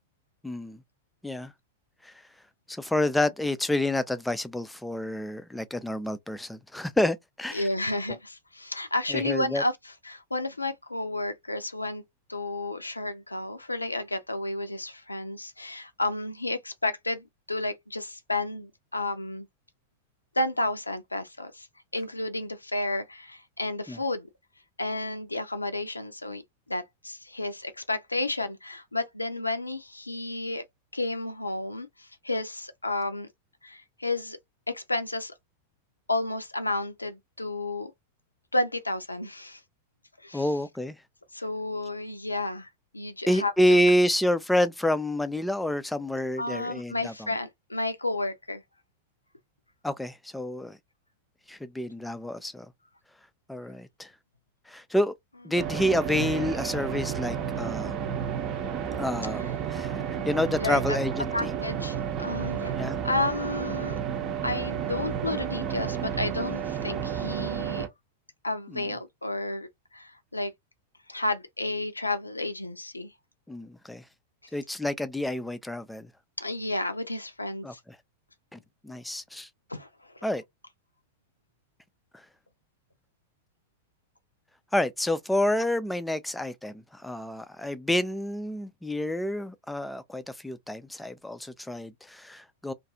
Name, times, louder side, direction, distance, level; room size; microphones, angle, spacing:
voice 1, 0.4-0.8 1.2-1.5 2.0-2.1 2.7-7.6 8.1-8.2 9.1-9.6 23.9-24.0 40.3-41.0 43.3-47.3 49.8-50.8 51.5-52.7 53.5-54.1 54.7-55.1 55.4-58.2 58.9-61.5 62.8-63.0 68.7-68.8 73.5-74.0 74.5-76.1 77.6-77.7 78.5-78.6 78.8-79.5 80.2-80.4 84.7-92.7, left 1 dB, 5° left, 0.3 m, -28 dB
voice 2, 7.5-12.0 12.3-19.5 20.4-21.7 21.9-24.3 24.8-26.4 26.7-30.6 30.9-33.3 33.6-34.4 34.7-35.3 36.1-37.9 38.5-39.6 40.2-40.5 41.3-42.7 42.9-43.8 46.4-48.6 60.6-61.0 61.3-64.0 64.4-67.9 68.4-69.7 69.9-70.5 71.1-73.1 76.4-77.8 79.7-79.9 80.1-80.2, left 2 dB, 85° left, 0.4 m, -31 dB
sound 1, 55.6-67.9, right 8 dB, 35° right, 0.7 m, -31 dB
2.5 x 2.3 x 2.7 m
figure-of-eight pair, 90°, 0 cm